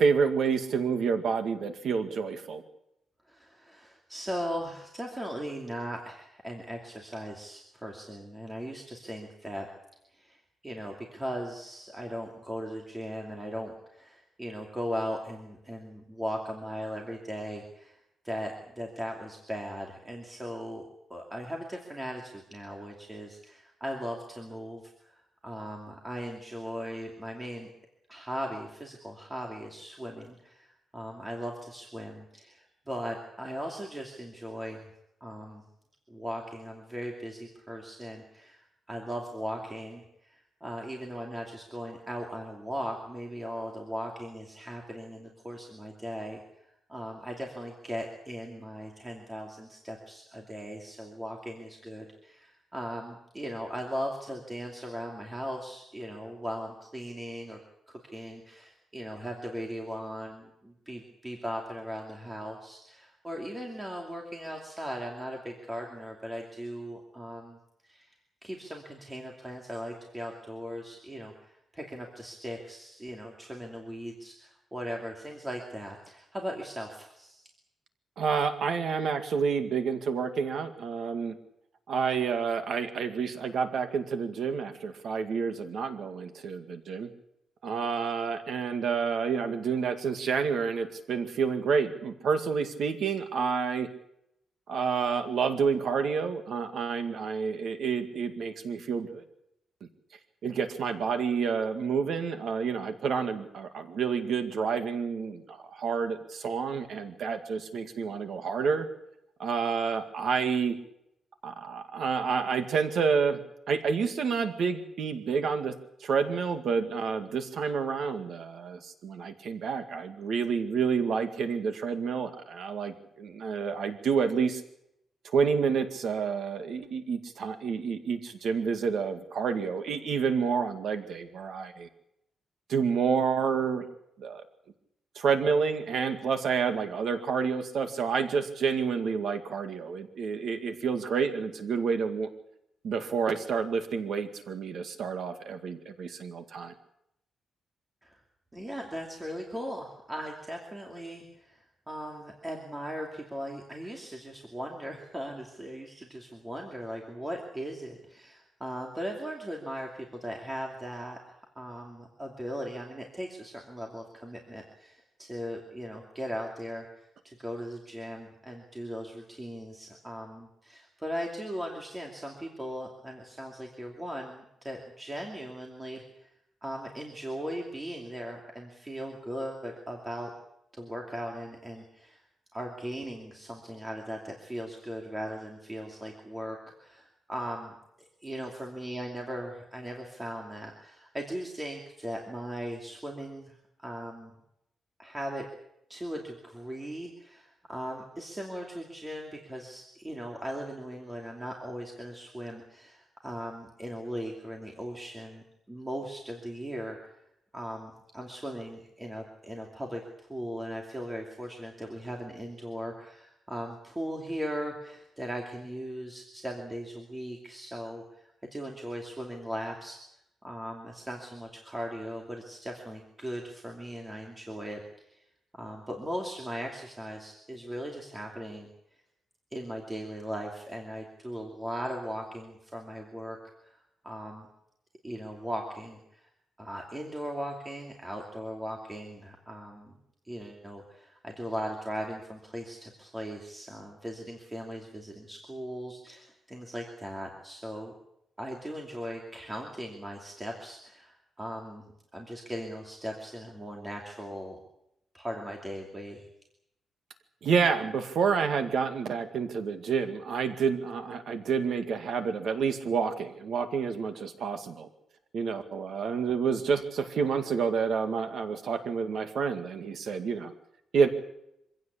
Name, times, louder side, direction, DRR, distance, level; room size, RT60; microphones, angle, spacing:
voice 1, 0.0-2.6 78.2-81.4 81.9-87.1 87.6-93.9 94.7-99.2 100.4-108.9 109.4-110.8 111.4-113.4 113.7-115.7 116.0-124.6 125.3-131.9 132.7-133.9 134.2-134.4 135.2-142.3 142.8-146.7 257.4-264.9 265.3-270.5 270.9-271.1, right 6 dB, 65° right, 7 dB, 2.1 m, -29 dB
voice 2, 3.3-9.7 10.1-18.0 18.2-27.7 28.1-34.9 35.2-35.6 36.1-46.6 46.9-57.6 57.9-67.6 67.8-68.2 68.4-77.5 148.0-148.2 148.5-176.3 176.6-180.3 180.7-182.2 182.5-194.3 195.0-195.4 195.9-207.1 207.5-218.0 218.4-220.0 220.4-225.2 225.5-228.7 229.5-233.8 234.0-234.5 235.0-236.3 236.6-239.9 240.2-247.9 248.4-254.6 255.1-256.3, equal, 10° right, 0 dB, 2.7 m, -38 dB
25.0 x 16.5 x 8.5 m, 0.80 s
wide cardioid pair, 175°, 0 cm